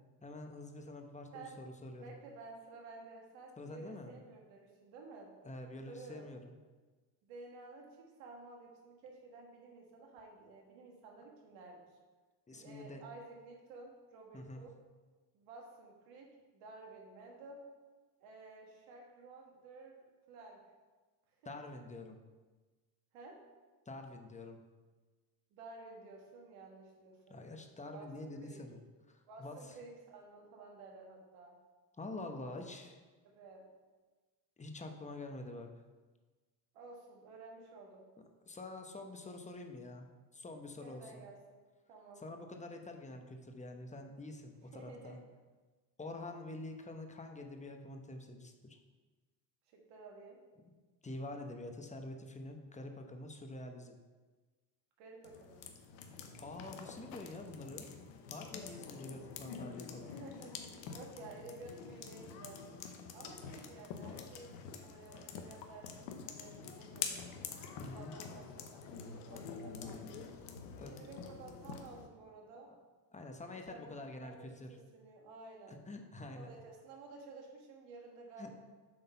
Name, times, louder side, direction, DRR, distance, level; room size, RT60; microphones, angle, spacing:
voice 1, 0.2-2.1 3.6-4.2 5.4-6.5 12.5-13.0 14.3-14.6 21.4-22.2 23.9-24.6 27.3-28.8 29.1-29.8 32.0-33.0 34.6-35.7 38.5-40.1 40.3-41.2 42.2-45.2 46.0-48.8 51.0-54.0 56.4-57.9 58.3-60.2 67.8-68.1 70.8-70.9 73.1-74.7 75.7-76.5 78.4-78.5, left 2 dB, 15° left, 4 dB, 1.0 m, -47 dB
voice 2, 1.9-5.3 5.9-6.3 7.3-11.9 12.5-14.7 15.3-17.6 18.2-20.6 21.4-21.5 23.1-23.4 25.5-27.4 27.9-28.6 29.2-31.5 32.4-32.5 33.2-33.7 36.7-38.1 40.8-41.6 41.9-42.2 44.7-45.2 49.7-50.4 55.0-55.6 60.0-62.6 63.1-67.3 67.9-70.2 70.9-72.7 73.4-75.8 76.4-78.5, right 3 dB, 80° right, 1 dB, 1.6 m, -53 dB
Tourists and dripping water inside a cave, 55.2-72.1, left 6 dB, 85° left, 0.9 m, -47 dB
7.6 x 4.0 x 5.6 m, 1.3 s
supercardioid pair, 75°, 48 cm